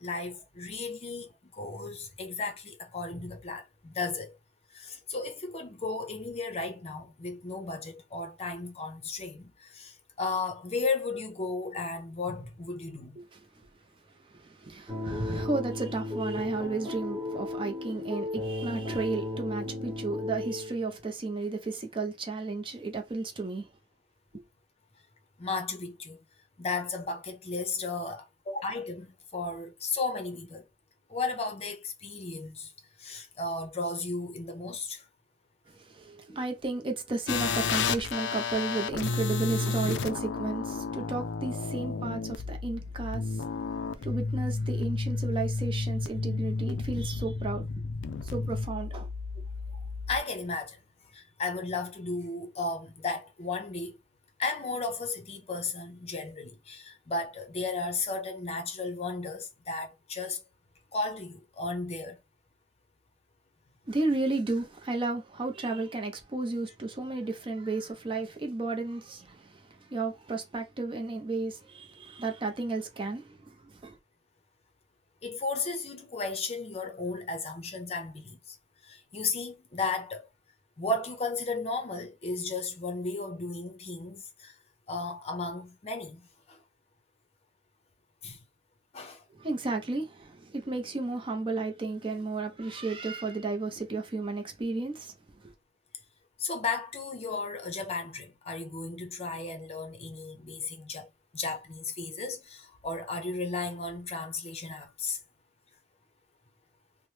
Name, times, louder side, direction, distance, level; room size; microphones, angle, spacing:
voice 1, 0.0-4.4 4.7-13.2 25.4-26.2 26.6-30.6 31.1-32.7 33.0-35.0 49.7-50.8 51.1-54.0 54.4-60.4 60.9-62.2 75.2-78.6 78.8-80.3 80.8-84.6 84.9-86.6 88.2-88.4 88.9-89.2 96.4-101.1 101.3-105.2, left 3 dB, 35° left, 0.6 m, -34 dB
voice 2, 14.2-23.7 24.3-24.4 35.7-43.5 44.0-47.6 48.2-49.1 63.9-74.0 89.3-95.1 95.4-95.5, right 3 dB, 30° right, 0.5 m, -33 dB
sound 1, 14.9-21.0, left 2 dB, 10° right, 1.0 m, -35 dB
sound 2, 37.3-50.2, left 4 dB, 80° left, 0.3 m, -32 dB
2.9 x 2.1 x 3.1 m
head